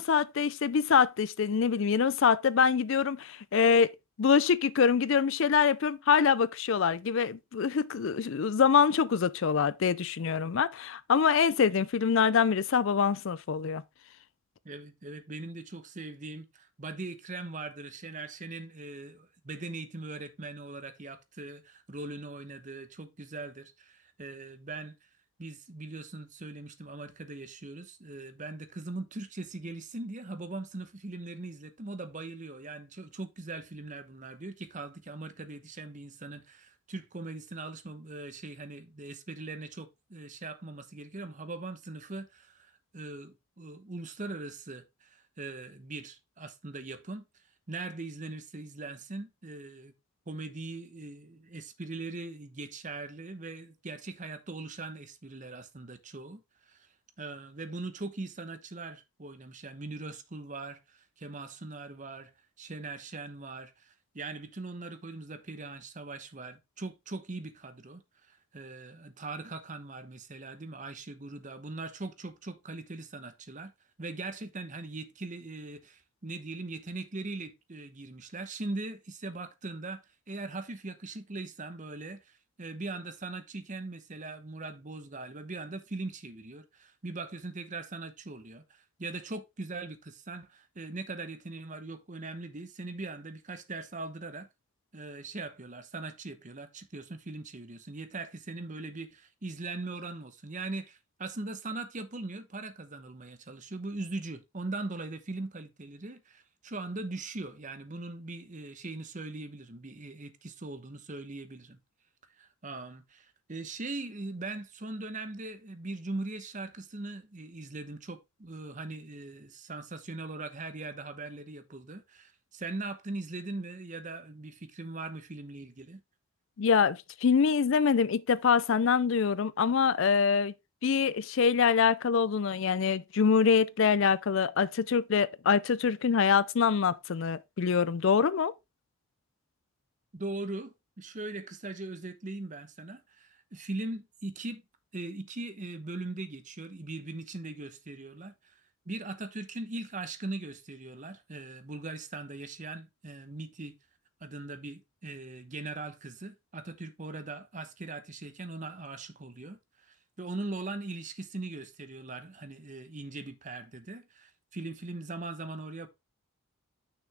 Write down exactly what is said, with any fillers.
saatte işte bir saatte işte ne bileyim yarım saatte ben gidiyorum e, bulaşık yıkıyorum gidiyorum bir şeyler yapıyorum hala bakışıyorlar gibi zamanı çok uzatıyorlar diye düşünüyorum ben. Ama en sevdiğim filmlerden birisi Hababam Sınıfı oluyor. Evet, evet benim de çok sevdiğim Badi Ekrem vardır. Şener Şen'in e, beden eğitimi öğretmeni olarak yaptığı, rolünü oynadığı çok güzeldir. E, ben biz biliyorsun söylemiştim Amerika'da yaşıyoruz. E, ben de kızımın Türkçesi gelişsin diye Hababam Sınıfı filmlerini izlettim. O da bayılıyor. Yani çok, çok güzel filmler bunlar diyor ki kaldı ki Amerika'da yetişen bir insanın Türk komedisine alışma e, şey hani esprilerine çok e, şey yapmaması gerekiyor ama Hababam Sınıfı e, e, uluslararası e, bir aslında yapım. Nerede izlenirse izlensin e, komedi e, esprileri geçerli ve gerçek hayatta oluşan espriler aslında çoğu. E, ve bunu çok iyi sanatçılar oynamış. Yani Münir Özkul var, Kemal Sunar var, Şener Şen var. Yani bütün onları koyduğumuzda Perihan Savaş var. Çok çok iyi bir kadro. Ee, Tarık Akan var mesela değil mi? Ayşe Guruda. Bunlar çok çok çok kaliteli sanatçılar ve gerçekten hani yetkili e, ne diyelim yetenekleriyle e, girmişler. Şimdi ise baktığında eğer hafif yakışıklıysan böyle e, bir anda sanatçıyken mesela Murat Boz galiba bir anda film çeviriyor. Bir bakıyorsun tekrar sanatçı oluyor. Ya da çok güzel bir kızsan e, ne kadar yeteneğin var yok önemli değil. Seni bir anda birkaç ders aldırarak e, şey yapıyorlar, sanatçı yapıyorlar. Çıkıyorsun, film çeviriyorsun. Yeter ki senin böyle bir izlenme oranın olsun. Yani aslında sanat yapılmıyor, para kazanılmaya çalışıyor. Bu üzücü. Ondan dolayı da film kaliteleri şu anda düşüyor. Yani bunun bir e, şeyini söyleyebilirim, bir e, etkisi olduğunu söyleyebilirim. Um, e, şey e, ben son dönemde bir Cumhuriyet şarkısını e, izledim. Çok e, hani e, sansasyonel olarak her yerde haberleri yapıldı. Sen ne yaptın, izledin mi ya da bir fikrin var mı filmle ilgili? Ya filmi izlemedim ilk defa senden duyuyorum ama e, bir şeyle alakalı olduğunu yani Cumhuriyet'le alakalı Atatürk'le Atatürk'ün hayatını anlattığını biliyorum. Doğru mu? Doğru. Şöyle kısaca özetleyeyim ben sana. Film iki e, iki e, bölümde geçiyor. Birbirinin içinde gösteriyorlar. Bir Atatürk'ün ilk aşkını gösteriyorlar. E, Bulgaristan'da yaşayan e, Miti adında bir e, general kızı. Atatürk bu arada askeri ateşeyken ona aşık oluyor. Ve onunla olan ilişkisini gösteriyorlar hani e, ince bir perdede. Film film zaman zaman oraya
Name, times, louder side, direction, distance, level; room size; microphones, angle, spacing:
voice 1, 0.0-3.9 4.2-13.8 126.6-130.5 130.8-138.5, left 6 dB, 60° left, 0.4 m, -25 dB
voice 2, 14.6-24.9 25.4-47.2 47.7-49.9 50.3-56.8 57.2-62.3 62.6-68.0 68.3-73.7 74.0-80.0 80.3-94.5 94.9-111.8 112.4-126.0 140.1-144.6 144.9-148.6 148.9-153.8 154.2-165.9, right 2 dB, 35° right, 0.9 m, -40 dB
6.3 x 6.2 x 3.4 m
head